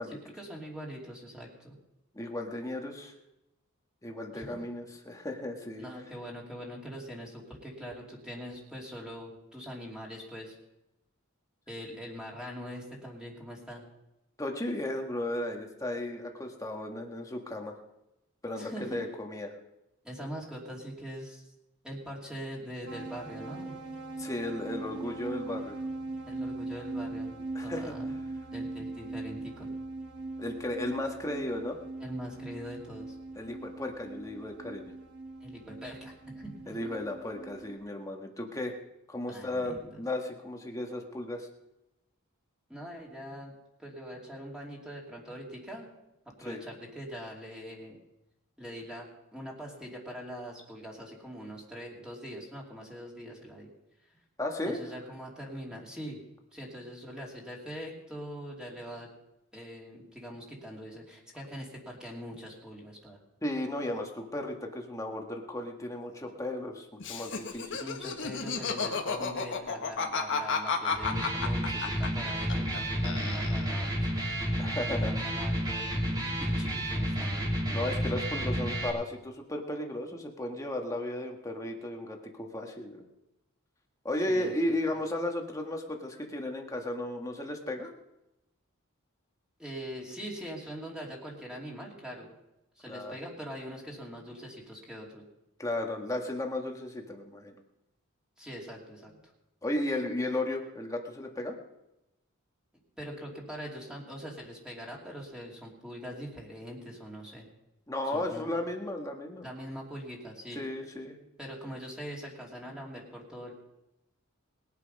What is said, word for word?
Sí, porque son igualitos, exacto. Igual de ñeros, igual de gaminas. Sí. No, qué bueno, qué bueno que los tienes tú, porque claro, tú tienes pues solo tus animales, pues el, el marrano este también, ¿cómo está? Tochi bien, brother, ahí está ahí acostado en, en su cama, esperando a que le dé comida. Esa mascota sí que es el parche de- del barrio, ¿no? Sí, el, el orgullo del barrio. El orgullo del barrio, toda, el, el diferentico, El, cre- el más creído, ¿no? el más querido de todos, El hijo de puerca, yo le digo de cariño. el hijo de perca. El hijo de la puerca, sí, mi hermano. ¿Y tú qué? ¿Cómo Ay, está lindos. Nancy? ¿Cómo sigue esas pulgas? No, ella, pues le voy a echar un bañito de pronto ahoritica, Sí. aprovechar de que ya le, le di la, una pastilla para las pulgas hace como unos tres, dos días, no, como hace dos días se la di. ¿Ah, sí? Entonces ya como va a terminar, sí, sí, entonces eso le hace ya efecto, ya le va, eh, digamos, quitando ese. Es que acá en este parque hay muchas pulgas, pa. Sí, no, y además tu perrita, que es una border collie, tiene mucho pelo, es mucho más difícil. Mucho pelo, se le sale por donde la, la, la, la, la piel de ella no necesita para eso, prácticamente no haga nada. Tiene un canal todo y chiquitín también. No, es que las pulgas son parásitos súper peligrosos, se pueden llevar la vida de un perrito, de un gatico fácil, güey. Sí, Oye, y, y exacto. digamos a las otras mascotas que tienen en casa, ¿no, no se les pega? Eh, sí, sí, eso en donde haya cualquier animal, claro, se les pega, Claro. pero hay unos que son más dulcecitos que otros. Claro, la es la más dulcecita, me imagino. Sí, exacto, exacto. Oye, ¿y el, y el Oreo, el gato se le pega? Pero creo que para ellos, tam- o sea, se les pegará, pero se, son pulgas diferentes o no sé. No, Son eso es la como misma, la misma. la misma pulguita, sí. Sí, sí. Pero como ellos se, se alcanzan a lamber por todo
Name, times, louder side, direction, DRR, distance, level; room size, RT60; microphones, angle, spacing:
voice 1, 0.1-1.7 4.3-4.6 5.8-10.6 11.7-13.8 18.6-19.0 20.0-21.4 21.8-23.8 26.3-28.1 28.5-29.7 32.0-33.2 35.4-36.8 39.3-40.0 42.7-43.5 43.8-45.9 46.4-48.0 48.6-53.7 54.6-56.2 56.5-59.1 59.5-63.2 67.8-77.5 84.3-85.0 89.6-92.3 92.8-95.2 98.4-99.2 103.0-107.4 108.0-108.5 109.4-110.6 111.4-113.5, equal, 5° right, -3 dB, 2.8 m, -43 dB
voice 2, 2.1-3.1 4.0-5.9 14.4-17.8 18.4-19.5 24.2-25.7 27.5-27.9 30.4-31.8 33.3-35.0 36.7-38.8 39.1-41.5 46.4-46.6 54.4-54.8 63.4-67.8 74.6-75.2 77.7-83.1 84.0-87.9 92.9-93.2 95.6-97.5 99.6-101.5 107.9-109.5 110.5-111.2, left 1 dB, 15° left, 2 dB, 1.7 m, -35 dB
sound 1, 22.9-37.7, right 2 dB, 85° right, 2.2 m, -40 dB
Laughter, 67.0-72.8 73.0-73.8, left 5 dB, 60° left, 1.5 m, -32 dB
Electric guitar, 70.9-78.9, equal, 20° right, 2.7 m, -31 dB
20.5 x 8.4 x 5.4 m, 0.90 s
head